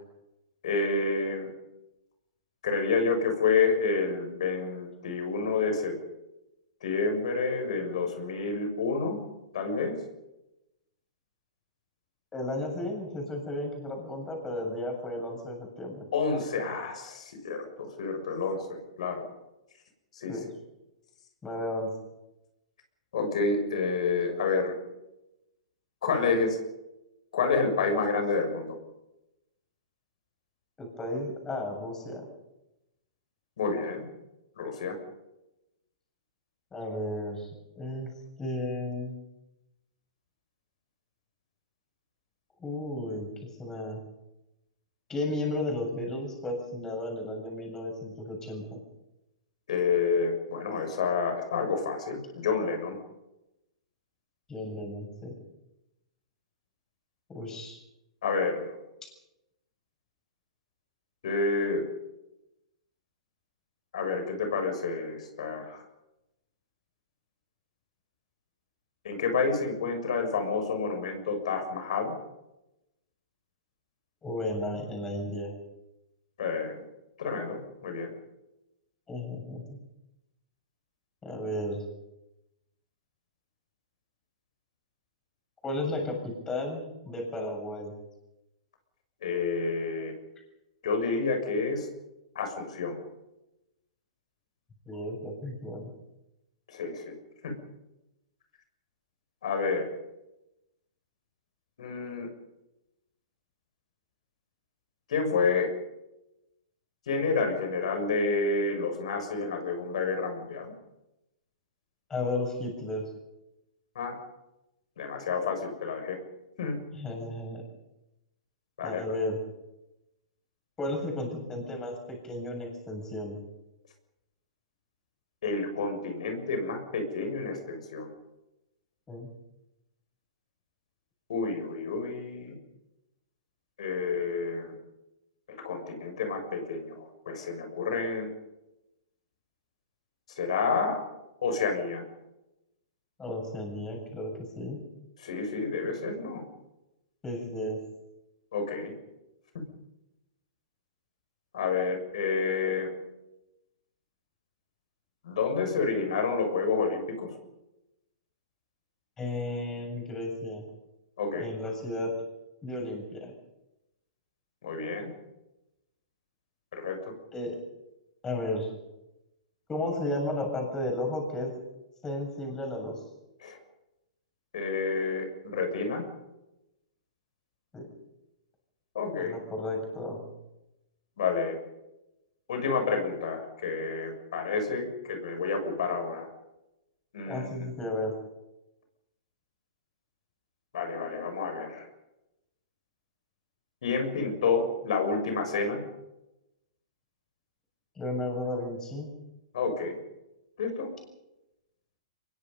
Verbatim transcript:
Eh, creería yo que fue el veintiuno de septiembre del dos mil uno, tal vez. El año sí, sí estuviste bien que fue la pregunta, pero el día fue el once de septiembre. once, ah, cierto, cierto, el once, claro. Sí, sí. sí. nueve once. Ok, eh, a ver, ¿cuál es, ¿cuál es el país más grande del mundo? El país, ah, Rusia. Muy bien, Rusia. A ver, este... Uy, ¿qué será? ¿Qué miembro de los Beatles fue asesinado en el año mil novecientos ochenta? Eh, bueno, esa es algo fácil. John Lennon. John Lennon, sí. Uy. A ver. Eh, a ver, ¿qué te parece esta? ¿En qué país se encuentra el famoso monumento Taj Mahal? O en la, en la India. Eh, tremendo, muy bien. A ver. ¿Cuál es la capital de Paraguay? Eh, yo diría que es Asunción. Sí, es Asunción. Sí, sí. A ver. Mm. ¿Quién fue, quién era el general de los nazis en la Segunda Guerra Mundial? Adolf Hitler. Ah, demasiado fácil, te la dejé. A ver, ¿cuál es el continente más pequeño en extensión? El continente más pequeño en extensión. ¿Sí? Uy, uy, uy. Eh, el continente más pequeño. Pues se me ocurre. ¿Será Oceanía? Oceanía, creo que sí. Sí, sí, debe ser, ¿no? Sí, sí es. Ok. A ver, eh, ¿dónde se originaron los Juegos Olímpicos? En Grecia. Ok. En la ciudad de Olimpia. Muy bien. Perfecto. Eh, a ver, ¿cómo se llama la parte del ojo que es sensible a la luz? Eh, retina. Sí. Ok. Es lo correcto. Vale. Última pregunta, que parece que me voy a ocupar ahora. Mm. Ah, sí, sí, sí, a ver. Vale, vale, vamos a ver. ¿Quién pintó La Última Cena? Leonardo da Vinci. Ok, listo.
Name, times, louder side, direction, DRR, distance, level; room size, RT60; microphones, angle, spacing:
voice 1, 0.6-1.5 2.6-5.9 6.8-9.2 9.5-10.0 16.1-18.7 19.0-19.3 20.1-20.4 23.1-24.7 26.0-26.6 27.3-28.7 33.6-34.1 34.6-35.0 49.7-53.0 58.2-58.6 61.2-61.8 63.9-65.8 69.0-72.1 76.4-76.8 77.2-78.1 89.2-90.1 90.8-91.9 92.3-93.0 96.7-97.1 97.4-97.5 99.4-99.9 101.8-102.3 105.1-105.7 107.1-110.7 113.9-114.1 115.0-116.2 116.6-116.8 118.8-119.0 125.4-128.1 131.3-132.5 133.8-134.7 135.5-138.3 140.4-141.0 141.4-142.0 145.2-146.4 148.5-148.9 151.5-152.9 155.2-157.3 161.2-161.5 164.6-165.1 166.7-167.0 173.4-173.6 174.5-176.0 178.9-179.3 181.2-181.6 182.5-186.3 187.1-187.5 190.7-191.9 193.8-195.8 199.5-200.0 200.6-200.9, left 4 dB, 70° left, 5 dB, 6.9 m, -29 dB
voice 2, 12.3-16.1 20.3-20.5 21.4-21.9 30.8-32.3 36.7-37.5 37.8-38.1 38.4-39.2 42.6-44.0 45.1-48.8 54.5-55.4 57.3-57.8 74.2-75.5 79.1-79.8 81.2-81.8 85.6-87.9 94.9-95.9 112.1-113.1 116.9-117.6 118.8-119.4 120.8-123.4 129.1-129.3 143.2-144.9 147.2-147.8 159.2-160.6 161.4-162.2 162.6-163.3 167.3-167.6 168.2-168.7 169.7-171.5 172.0-173.0 177.7-177.9 179.2-180.3 187.3-188.1 198.0-199.2, left 1 dB, 15° left, 2 dB, 7.6 m, -34 dB
24.0 x 22.5 x 5.5 m, 0.92 s
hypercardioid pair, 145°, 4 cm